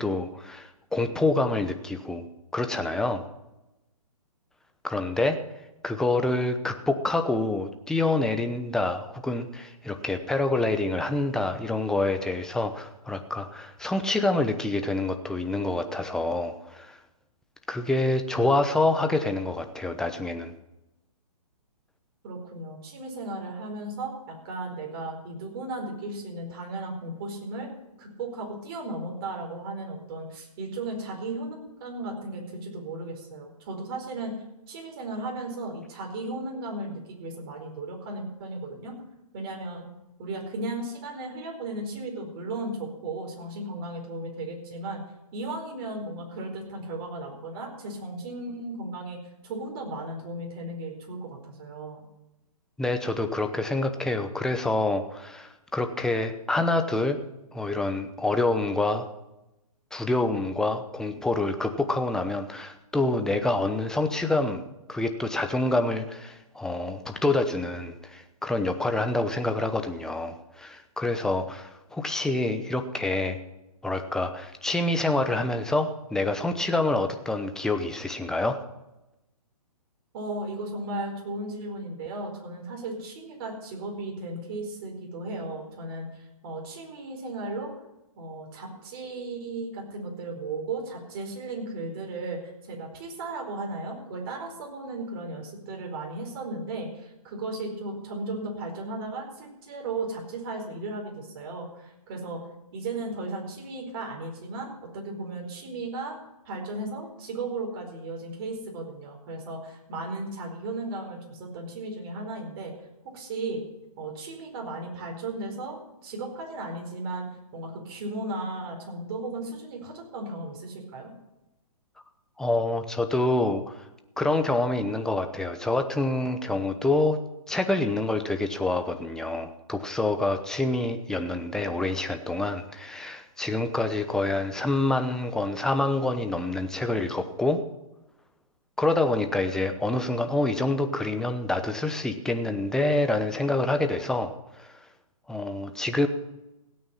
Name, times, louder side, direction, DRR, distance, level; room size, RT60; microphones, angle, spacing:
voice 1, 0.0-2.2 2.5-3.2 4.8-5.4 5.8-17.0 17.7-20.5 52.8-57.2 57.5-59.1 59.9-64.6 64.9-73.4 73.8-78.6 122.4-123.9 124.2-127.2 127.5-137.6 138.8-144.3 144.6-144.8 145.3-146.1, left 2 dB, 5° left, 6 dB, 0.9 m, -27 dB
voice 2, 22.2-27.7 28.0-34.3 34.7-38.9 39.3-39.8 40.2-45.0 45.3-49.2 49.4-52.0 80.1-87.7 88.2-102.4 102.7-106.2 106.4-112.7 113.0-113.6 114.0-115.8 116.0-117.3 117.5-121.1, right 2 dB, 40° right, 1 dB, 4.6 m, -35 dB
16.5 x 8.9 x 5.6 m, 0.94 s
hypercardioid pair, 135°, 20 cm